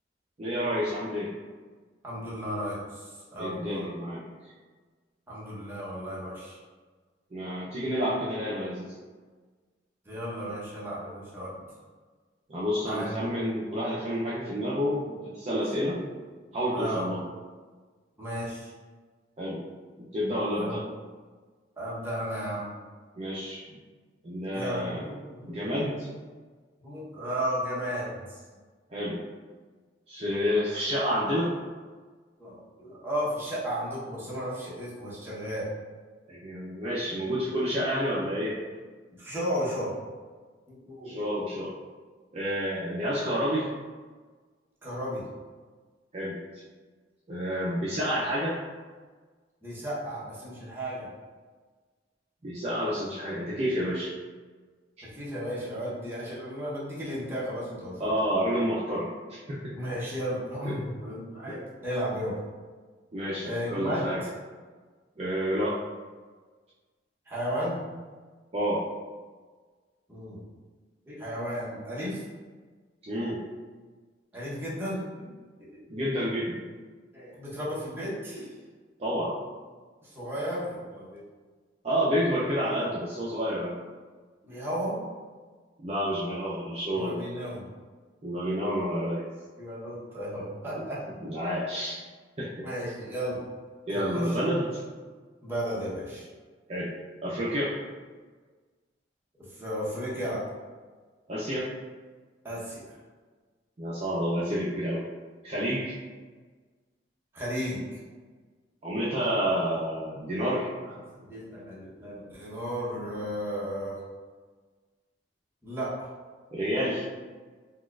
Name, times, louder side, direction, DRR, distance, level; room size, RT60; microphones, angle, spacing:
voice 1, 0.4-1.3 3.4-4.5 7.3-8.9 12.5-16.0 16.5-17.2 19.4-19.6 20.1-20.9 23.2-23.8 24.2-25.0 25.5-26.1 28.9-29.2 30.1-31.5 36.3-38.6 41.0-41.7 42.3-43.7 46.1-46.6 47.3-48.6 52.4-54.1 55.0-55.1 58.0-59.7 60.6-60.7 61.5-61.6 63.1-64.2 65.2-65.8 68.5-68.9 73.0-73.4 75.9-76.6 79.0-79.3 81.8-83.7 85.8-87.2 88.2-89.2 90.8-90.9 91.2-92.0 92.4-92.5 93.9-94.8 96.7-96.9 97.2-97.8 101.3-101.7 103.8-105.0 105.4-106.0 108.8-110.7 116.5-117.1, equal, 35° right, -7 dB, 0.5 m, -29 dB
voice 2, 2.0-3.9 5.3-6.6 10.0-11.7 12.8-13.1 15.7-16.0 16.7-17.1 18.2-18.7 20.5-20.8 21.8-22.7 24.5-25.9 26.8-28.4 32.4-35.7 39.2-40.0 40.7-41.2 44.8-45.2 49.6-51.1 55.0-58.1 59.7-62.4 63.4-64.1 67.3-67.8 70.1-70.4 71.1-72.2 74.3-75.2 75.6-75.7 77.1-78.5 80.0-81.2 84.4-85.0 86.9-87.7 89.6-91.0 92.6-93.4 93.9-94.4 95.4-96.3 99.5-100.4 102.4-103.0 107.3-107.8 111.1-114.0 115.6-116.1, equal, 15° right, -8 dB, 0.9 m, -34 dB
4.0 x 2.3 x 2.4 m, 1.4 s
head